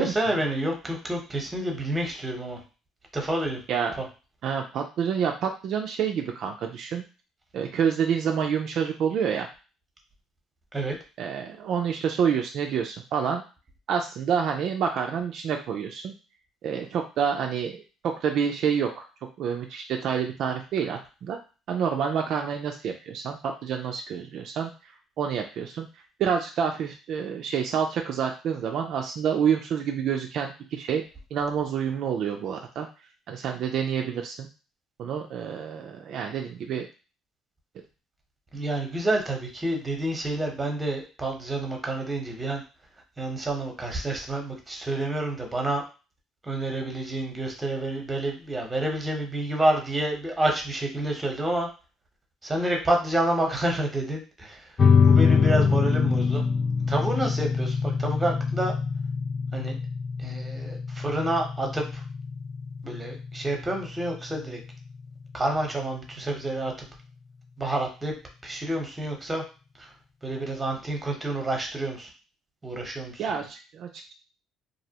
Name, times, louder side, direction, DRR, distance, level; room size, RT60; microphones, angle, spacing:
voice 1, 0.0-2.6 3.1-3.6 4.0-4.1 10.7-11.0 38.5-42.6 43.2-45.8 46.4-51.7 52.4-54.7 55.0-56.5 56.9-58.7 59.5-59.8 60.2-62.0 62.8-64.6 65.3-66.7 67.6-68.1 68.4-69.4 69.8-69.9 70.2-72.1 72.6-73.4, right 1 dB, 20° right, 2 dB, 0.9 m, -28 dB
voice 2, 4.4-7.0 7.5-9.5 11.2-13.4 13.9-16.1 16.6-19.1 19.4-21.4 21.7-25.9 26.2-31.0 31.3-32.9 33.3-34.5 35.0-36.9 73.2-74.1, right 7 dB, 65° right, 3 dB, 0.3 m, -28 dB
sound 1, 54.8-65.8, left 5 dB, 35° left, 0.3 m, -25 dB
2.6 x 2.0 x 2.8 m, 0.33 s
supercardioid pair, 80°, 0 cm